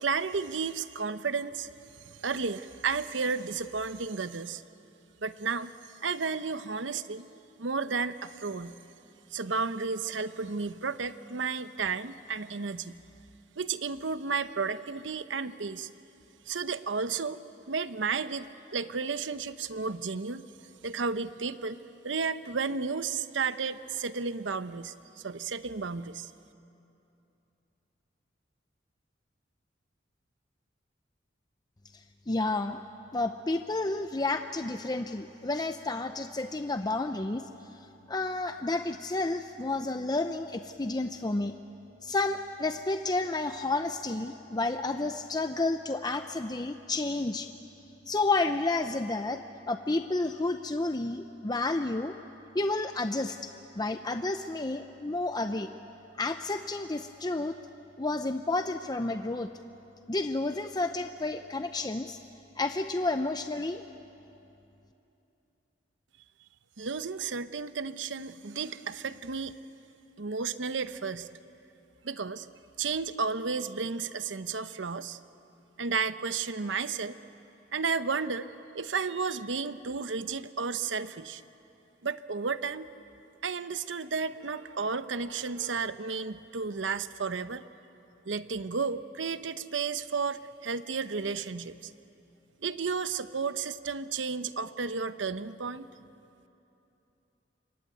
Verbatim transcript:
Clarity gives confidence. Earlier, I feared disappointing others, but now I value honesty more than approval. So, boundaries helped me protect my time and energy, which improved my productivity and peace. So, they also made my re- like relationships more genuine. Like, how did people react when you started settling boundaries? Sorry, setting boundaries. Yeah, uh, people react differently. When I started setting a boundaries, uh, that itself was a learning experience for me. Some respected my honesty while others struggled to accept the change. So I realized that uh, people who truly value you will adjust while others may move away. Accepting this truth was important for my growth. Did losing certain que- connections affect you emotionally? Losing certain connection did affect me emotionally at first because change always brings a sense of loss and I questioned myself and I wondered if I was being too rigid or selfish. But over time, I understood that not all connections are meant to last forever. Letting go created space for healthier relationships. Did your support system change after your turning point?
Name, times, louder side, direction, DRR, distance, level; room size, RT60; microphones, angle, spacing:
voice 1, 0.0-1.7 2.1-4.6 5.2-5.7 6.0-7.2 7.6-8.8 9.3-13.0 13.6-15.9 16.5-17.4 17.7-20.4 20.8-21.8 22.0-26.3 66.8-69.6 70.2-71.3 72.0-72.5 72.8-75.2 75.8-77.2 77.7-78.5 78.7-81.4 82.0-82.9 83.4-87.6 88.3-91.9 92.6-95.9, right 5 dB, 85° right, 12 dB, 0.8 m, -32 dB
voice 2, 31.9-32.8 33.1-37.8 38.1-41.6 42.0-47.5 48.1-52.1 52.5-55.7 56.1-57.6 58.0-59.5 60.1-62.2 62.6-63.8, left 2 dB, 20° left, 8 dB, 0.6 m, -31 dB
26.5 x 23.5 x 9.2 m, 2.9 s
head